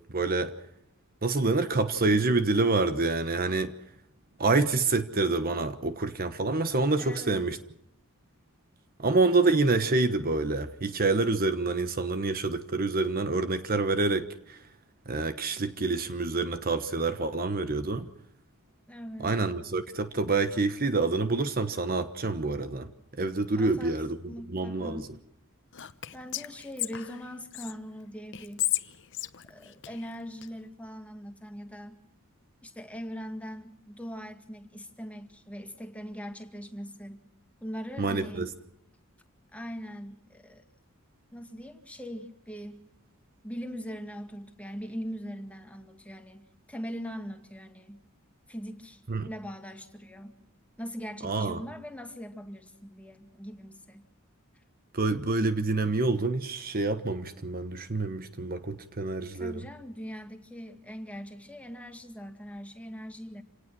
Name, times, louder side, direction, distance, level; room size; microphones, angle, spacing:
voice 1, 0.1-0.5 1.2-3.7 4.4-7.6 9.0-14.6 15.1-18.1 19.2-22.9 23.2-24.2 24.5-25.0 38.0-38.5 49.1-49.3 51.2-51.6 54.9-59.6, right 3 dB, 45° right, 1.2 m, -27 dB
voice 2, 7.0-7.4 18.9-19.3 23.6-24.0 24.3-25.1 26.1-28.6 29.5-32.0 32.6-37.2 37.6-38.5 39.5-40.6 41.3-42.9 43.4-48.0 48.5-49.0 49.3-50.4 50.8-54.1 59.2-63.4, equal, 5° left, 2.1 m, -41 dB
Whispering, 25.7-27.7 28.3-30.5, left 14 dB, 60° left, 0.9 m, -34 dB
27.5 x 18.5 x 6.2 m
head